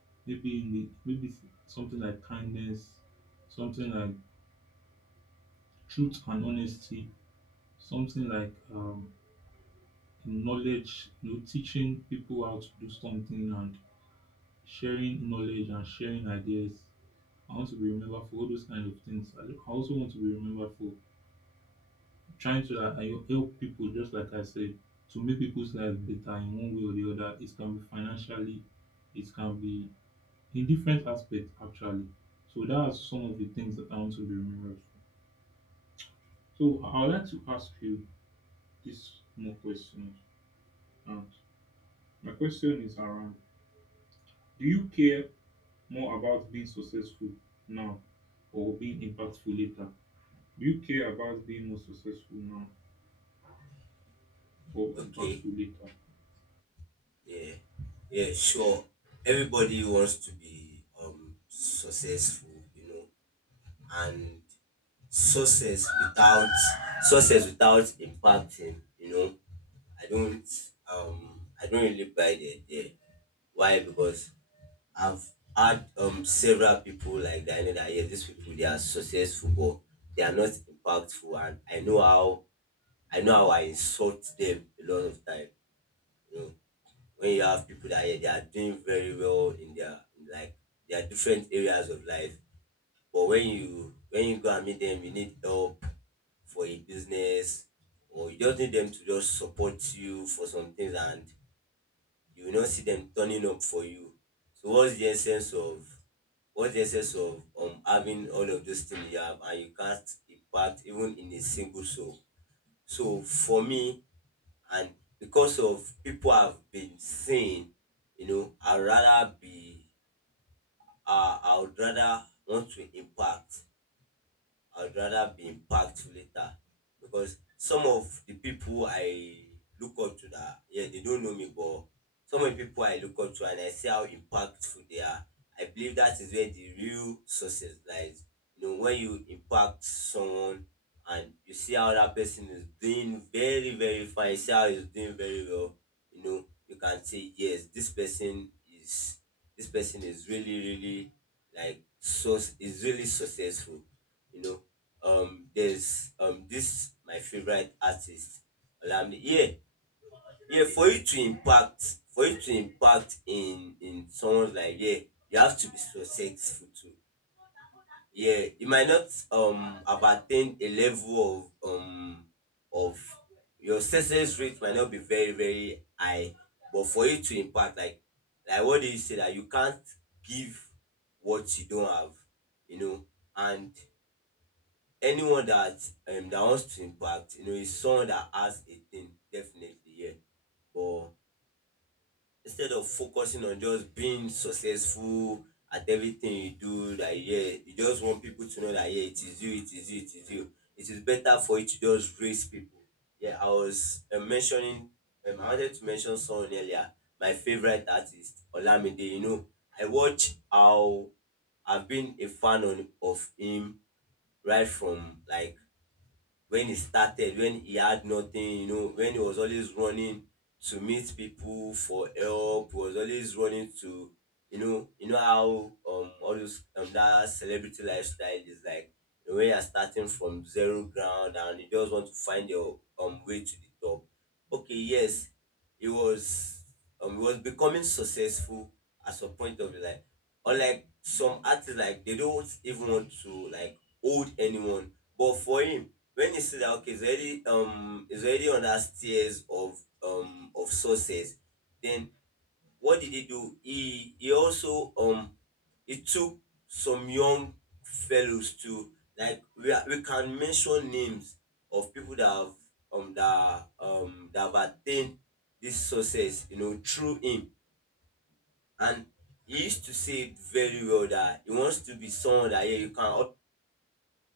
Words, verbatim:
maybe in the maybe something like kindness, something like truth and honesty, something like um knowledge, you know, teaching people how to do something and sharing knowledge and sharing ideas. I want to be remembered for all those kind of things. I I also want to be remembered for trying to uh, help people, just like I said, to make people's life better in one way or the other. It can be financially, it can be in different aspects actually. So that's some of the things that I want to be remembered for. So I would like to ask you this more questions. And my question is around, do you care more about being successful now or being impactful later? Do you care about being more successful now or Okay, impactful later? yeah, yeah, sure. Everybody wants to be um successful, you know, and success without success without impacting, you know, I don't um I don't really buy the idea. Why? Because I've had um several people like that. I know that, yes, these people, they are successful, but they are not impactful, and I know how I know how I insult them a lot of time. You know, when you have people that, yeah, they are doing very well in their, like, their different areas of life, but when you when you go and meet them, you need help for a business, or you just need them to just support you for some things, and you will not see them turning up for you. So what's the essence of what's the essence of um having all of those things you have, and you can't impact even in a single soul? So for me, and because of people have been saying, you know, I'd rather be uh, I would rather want to impact. I would rather be impactful later, because some of the people I look up to, that, yeah, they don't know me, but some of the people I look up to and I see how impactful they are, I believe that is where the real success lies. You know, when you impact someone and you see how that person is doing very, very fine, you see how he's doing very well, you know, you can say, yes, this person is this person is really, really, like, so is really successful. You know, um there's um this my favorite artist, Olamide. Yeah, yeah, for you to impact for you to impact in in someone's life, yeah, you have to be successful too. Yeah, you might not um have attained a level of um of your success rate might not be very, very high, but for you to impact, like like what do you say, that you can't give what you don't have, you know, and anyone that um that wants to impact, you know, is someone that has a thing, definitely, yeah. But instead of focusing on just being successful at everything you do, that, yeah, you just want people to know that, yeah, it is you, it is you, it is you. It is better for you to just raise people. Yeah, I was uh, mentioning, um, I wanted to mention someone earlier, my favorite artist, Olamide. You know, I watch how I've been a fan on, of him right from, like, when he started, when he had nothing, you know, when he was always running to meet people for help, he was always running to, you know, you know how um all those um that celebrity lifestyle is like, you know, when you're starting from zero ground and you just want to find your um way to the top. Okay, yes, he was um he was becoming successful at some point of the life. Unlike some artists, like, they don't even want to, like, hold anyone. But for him, when you see that, okay, it's already um it's already on that stairs of um of success, then what did he do? He he also um he took some young fellows to, like, we are, we can mention names of people that have um that um that have attained this success, you know, through him. And he used to say it very well, that he wants to be someone that, yeah, you can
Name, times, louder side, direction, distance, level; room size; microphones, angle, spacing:
voice 1, 0.3-1.4 1.7-2.9 3.6-4.2 5.9-7.1 7.8-9.1 10.2-13.8 14.7-16.7 17.5-20.9 22.3-24.7 25.1-28.6 29.1-29.9 30.5-32.1 32.5-34.8 36.0-36.1 36.6-38.0 38.8-40.1 41.1-41.3 42.2-43.4 44.6-45.3 45.9-47.4 47.7-48.0 48.5-49.9 50.6-52.7 53.4-53.6 54.7-55.9, right 1 dB, 35° right, 0.6 m, -34 dB
voice 2, 55.0-55.4 57.3-57.6 58.1-58.8 59.2-63.0 63.9-64.4 65.1-69.3 70.0-72.9 73.6-74.3 74.9-75.2 75.5-79.7 80.2-80.6 80.8-82.4 83.1-85.5 86.3-86.5 87.2-90.5 90.9-92.3 93.1-95.7 96.5-97.6 98.1-101.2 102.4-104.1 104.6-105.8 106.6-110.0 110.5-112.1 112.9-113.9 114.7-114.9 115.3-115.8 116.0-117.6 118.2-119.8 121.1-122.2 122.5-123.4 124.7-126.5 127.1-127.3 127.6-128.1 128.4-129.5 129.8-131.8 132.3-134.5 134.9-135.2 135.6-138.1 138.6-140.6 141.1-145.7 146.1-146.4 146.8-148.4 148.7-149.1 149.6-151.0 151.5-151.7 152.0-153.8 154.3-154.6 155.0-158.2 158.8-159.5 160.2-165.0 165.3-166.6 166.8-166.9 167.6-172.2 172.7-173.2 173.6-176.3 176.7-177.9 178.5-179.7 180.2-180.5 181.2-182.1 182.7-183.0 183.3-183.7 185.0-185.8 186.1-190.1 190.7-191.1 192.4-195.4 195.7-200.4 200.8-202.6 203.2-204.8 205.2-206.9 207.2-208.2 208.5-209.4 209.7-211.1 211.6-213.7 214.4-215.5 216.5-220.2 220.6-224.1 224.5-228.8 229.3-233.4 233.8-234.0 234.5-235.2 235.8-236.5 237.0-238.6 239.0-240.0 240.4-240.8 241.1-243.7 244.0-244.8 245.2-245.8 246.2-249.7 250.0-251.3 251.8-252.0 252.8-255.3 255.9-256.3 256.7-257.5 258.1-258.8 259.2-261.2 261.7-262.5 262.9-265.1 265.6-267.4 268.8-269.0 269.5-273.2, equal, 85° right, 1.1 m, -28 dB
2.5 x 2.2 x 3.4 m
head